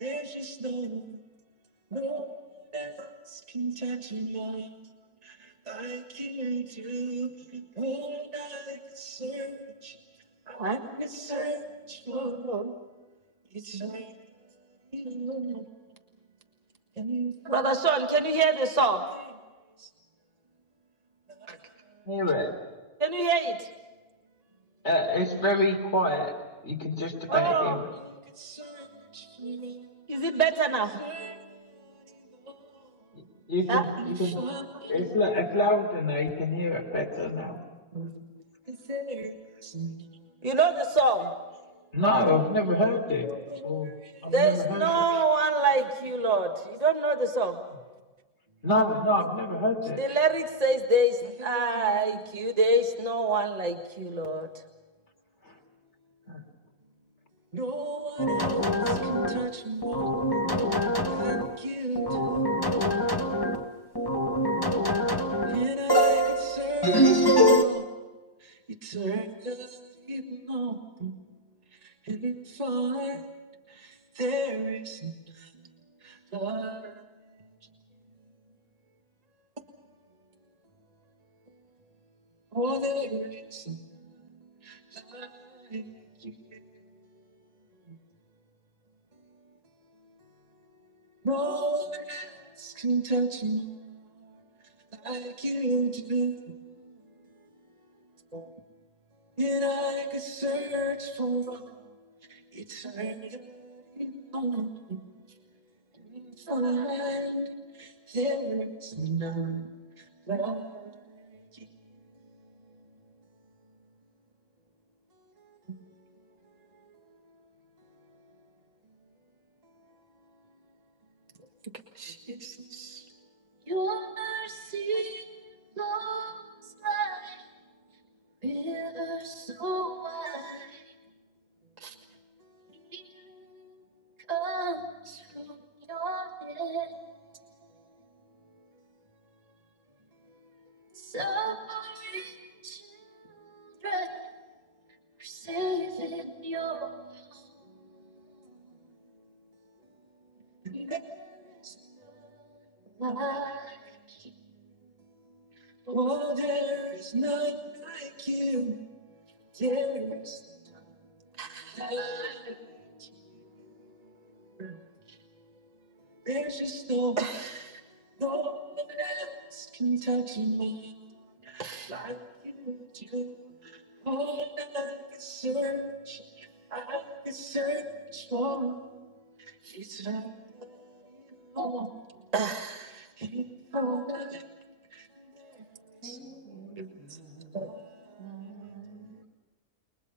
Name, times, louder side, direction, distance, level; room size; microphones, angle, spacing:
voice 1, 0.0-1.2 1.9-2.5 2.7-4.7 5.2-10.0 10.5-11.6 11.9-12.7 13.5-14.1 14.9-15.7 17.0-19.4 19.8-19.9 21.3-21.6 23.0-23.7 27.3-32.2 32.5-32.8 33.7-35.1 37.9-38.3 38.7-40.1 40.4-41.3 43.2-47.6 50.0-54.5 57.5-60.0 61.1-62.4 65.5-67.9 68.4-68.5 68.8-71.1 72.0-73.3 73.7-75.5 76.0-76.9 82.5-83.8 84.6-85.9 86.2-86.6 87.9-88.0 91.2-93.7 94.2-94.3 94.9-96.7 98.3-98.5 99.4-101.6 102.3-105.0 106.1-107.5 107.8-109.7 110.3-111.2 111.5-111.7 122.0-123.0 123.7-125.3 125.8-126.4 126.8-127.4 128.4-130.8 131.8-131.9 132.9-133.8 134.3-135.6 135.9-137.0 141.0-142.4 142.6-142.8 143.8-144.2 145.2-147.4 147.9-148.5 150.6-151.7 153.0-154.3 155.9-158.8 159.5-160.4 161.4-163.1 164.6-164.8 166.3-167.8 168.2-170.9 171.4-173.8 174.0-178.8 179.6-181.9 182.3-184.5 184.9-185.7 186.0-186.2 186.8-186.9 187.5-187.8, right 2 dB, 25° right, 1.8 m, -31 dB
voice 2, 22.1-22.5 24.8-26.3 26.6-27.9 33.5-34.4 34.8-37.6 41.9-43.3 43.6-43.9 44.2-44.9 48.6-50.0 56.3-56.4 60.0-60.9, left 1 dB, 50° left, 3.9 m, -26 dB
sound 1, 58.2-59.5 59.8-61.6 62.0-63.6 64.0-65.6 65.9-67.6, equal, 15° left, 2.1 m, -24 dB
voice 3, 186.0-187.7 188.2-189.3, right 4 dB, 85° right, 8.4 m, -47 dB
29.5 x 22.5 x 5.6 m
omnidirectional pair, 1.5 m